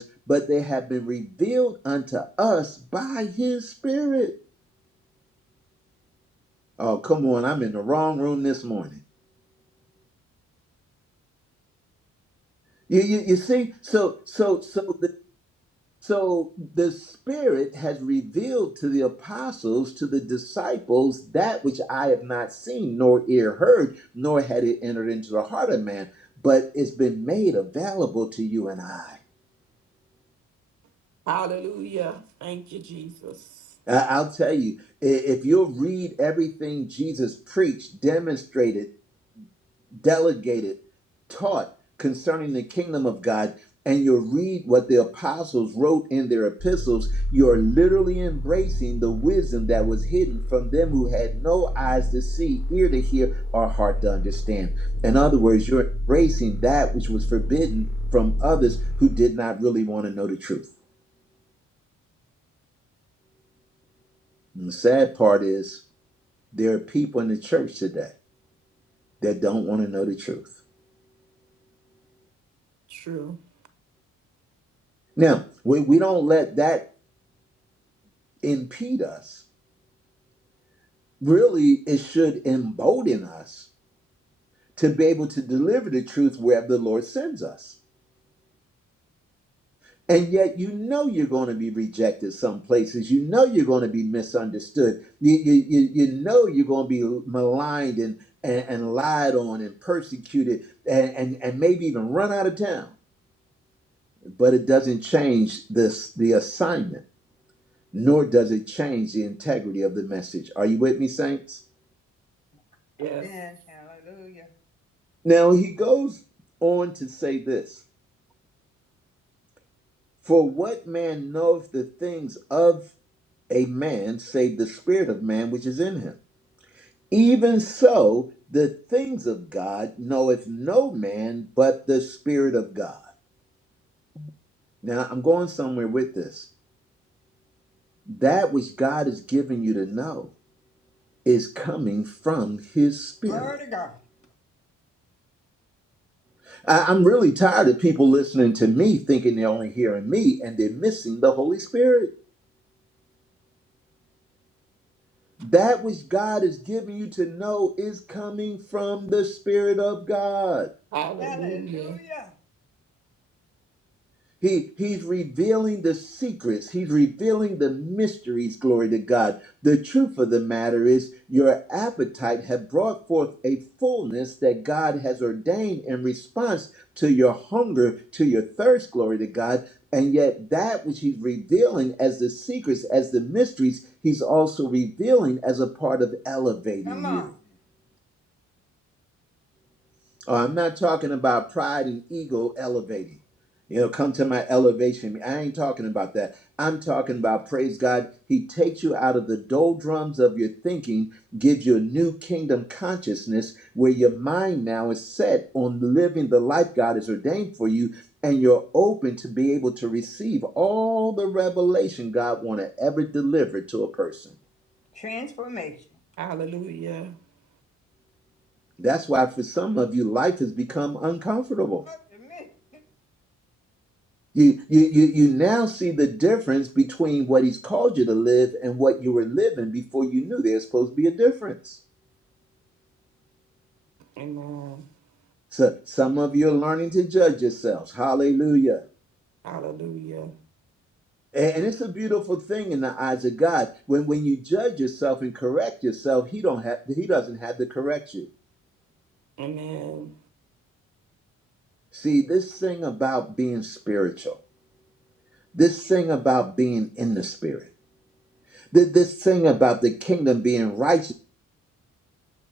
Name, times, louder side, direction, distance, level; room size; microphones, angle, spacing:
voice 1, 0.0-4.3 6.8-9.0 12.9-14.7 16.0-26.1 26.4-29.2 33.9-34.7 35.0-38.9 39.9-40.7 41.3-41.7 42.0-43.5 43.9-57.9 58.1-60.6 64.6-65.8 66.5-68.1 69.2-70.4 75.2-76.8 78.4-79.4 81.2-83.7 84.8-87.7 90.1-95.0 95.2-98.1 98.4-100.6 100.9-102.9 104.2-107.0 107.9-111.6 115.2-116.2 116.6-117.8 120.3-122.8 123.5-126.1 126.8-128.2 128.5-133.1 134.2-134.3 134.8-136.5 138.1-140.3 141.3-143.4 146.4-152.1 155.4-160.7 164.4-187.3 190.3-193.2 193.7-201.1 201.3-214.3 218.8-221.8 224.3-231.8 235.5-238.8 241.3-248.3 251.9-254.4 255.5-257.7 258.5-261.1, right 2 dB, 5° right, 0.4 m, -22 dB
voice 2, 31.3-33.7 72.9-73.4 113.0-113.3 160.9-162.0 216.2-217.2 234.2-234.9 239.4-240.4 249.4-250.1, right 9 dB, 70° right, 0.7 m, -32 dB
sound 1, 46.6-59.3, left 1 dB, 70° left, 3.5 m, -26 dB
voice 3, 113.2-114.5 143.3-144.0 161.2-162.3 186.8-187.6 214.9-216.0 221.9-222.8, left 2 dB, 25° left, 1.5 m, -36 dB
7.7 x 2.9 x 5.6 m
cardioid pair, 90°, 30 cm